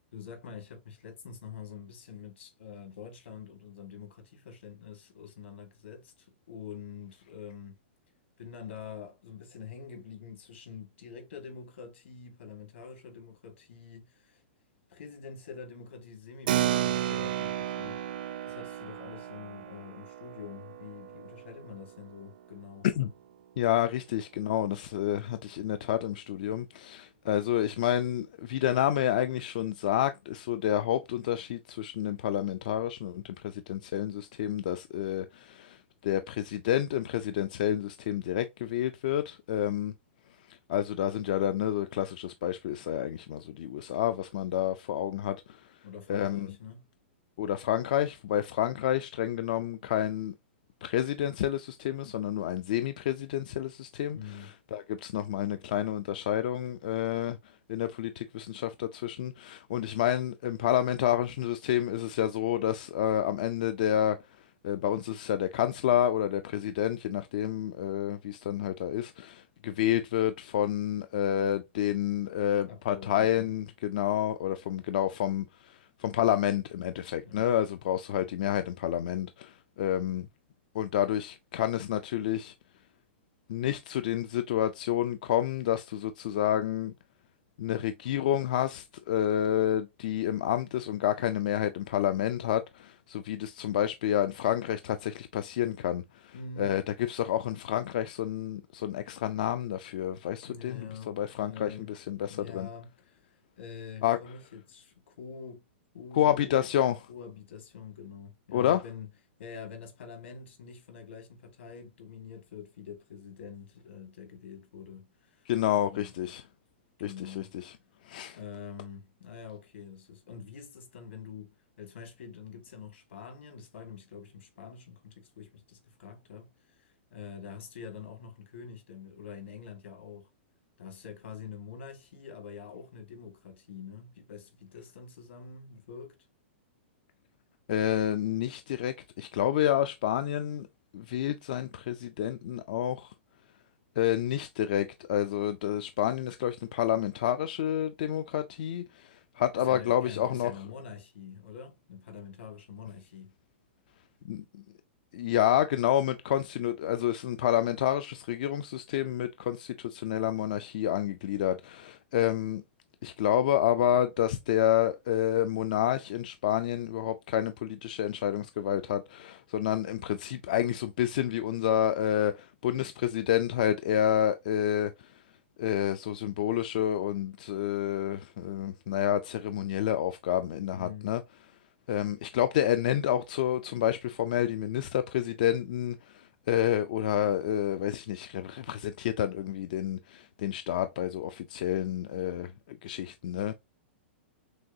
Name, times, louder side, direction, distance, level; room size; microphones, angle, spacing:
voice 1, 0.1-7.7 8.4-14.4 14.9-18.0 18.5-22.9 45.1-45.2 45.8-46.9 54.1-54.5 72.7-73.5 77.2-77.5 96.3-96.7 100.4-101.2 101.4-101.9 102.3-105.6 105.9-106.7 107.1-109.1 109.4-115.5 115.8-116.4 117.0-117.5 118.4-126.5 126.8-130.3 130.8-136.2 149.5-153.3 180.7-181.1, left 6 dB, 75° left, 1.9 m, -45 dB
Keyboard (musical), 16.5-22.5, right 11 dB, 45° right, 0.5 m, -33 dB
voice 2, 23.6-39.9 40.5-45.4 46.1-46.5 47.4-50.3 50.8-54.2 54.7-57.4 57.7-64.2 64.6-80.3 80.7-82.5 83.5-86.9 87.6-96.8 97.1-102.7 104.0-104.2 106.1-107.0 108.5-108.8 115.5-116.4 117.0-117.7 118.1-118.4 137.7-140.7 140.9-143.1 144.0-150.5 154.2-154.4 155.1-162.6 163.0-175.1 175.6-181.2 181.9-193.5, left 11 dB, 45° left, 0.3 m, -29 dB
6.1 x 2.3 x 2.7 m
hypercardioid pair, 175°, 7 cm